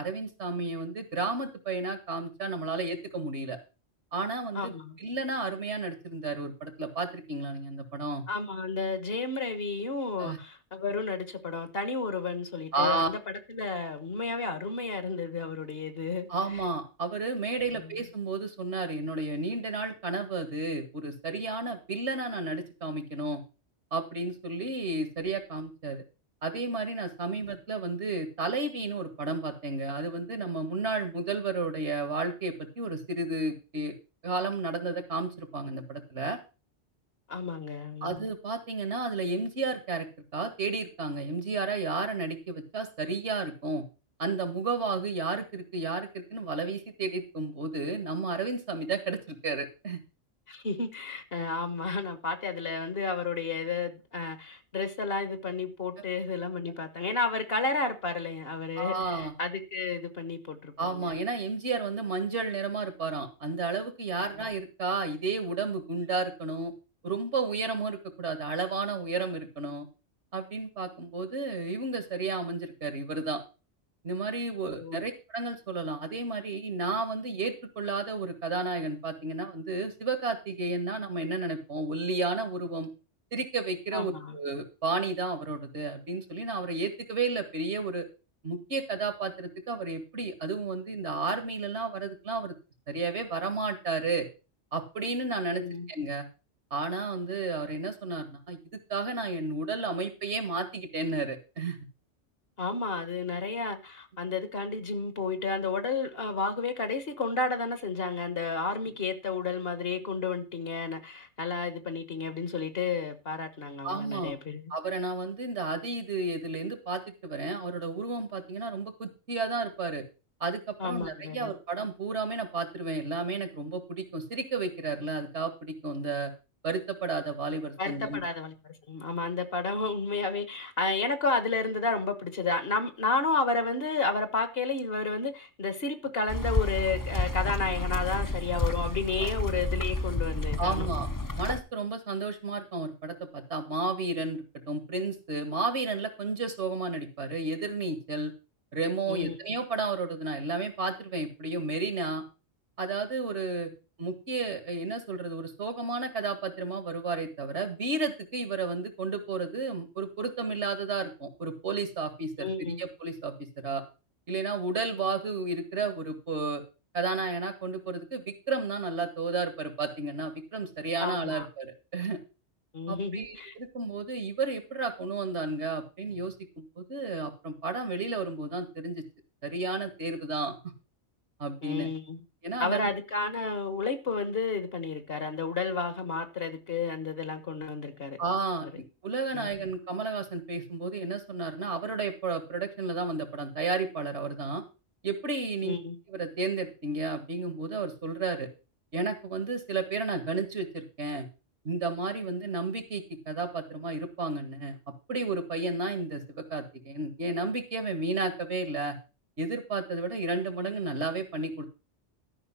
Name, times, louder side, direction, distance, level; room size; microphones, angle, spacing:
voice 1, 0.0-3.6 4.1-8.2 10.2-10.4 12.7-13.1 16.3-23.4 23.9-26.0 26.4-33.9 34.2-36.4 38.0-40.1 40.3-43.8 44.2-50.0 58.8-59.3 60.8-66.7 67.0-69.9 70.3-73.4 74.0-82.9 83.3-88.1 88.4-92.5 92.9-94.3 94.7-95.6 95.9-96.3 96.7-98.6 98.9-101.8 113.8-114.3 114.7-120.0 120.4-126.3 126.6-128.2 140.6-141.1 141.4-148.3 148.7-152.2 152.8-153.7 154.0-163.3 163.6-163.8 164.3-166.6 166.9-172.2 172.9-179.0 179.4-180.7 181.4-181.9 182.4-182.9 188.2-194.6 195.0-195.7 196.1-198.5 198.9-201.3 201.6-204.8 205.1-208.9 209.4-211.7, right 3 dB, 75° right, 2.1 m, -32 dB
voice 2, 4.5-5.0 8.3-13.2 13.5-16.3 17.8-17.9 37.3-38.3 50.5-61.1 74.8-75.0 83.9-84.4 95.5-95.9 102.6-114.7 120.8-121.5 127.8-140.9 149.1-149.4 162.4-162.8 171.0-171.5 172.7-173.5 181.6-182.2 182.6-188.2 189.3-189.7 195.6-196.0, left 4 dB, 60° left, 1.5 m, -32 dB
sound 1, 136.3-141.6, left 2 dB, 25° left, 0.5 m, -30 dB
12.5 x 5.5 x 5.6 m
omnidirectional pair, 1.2 m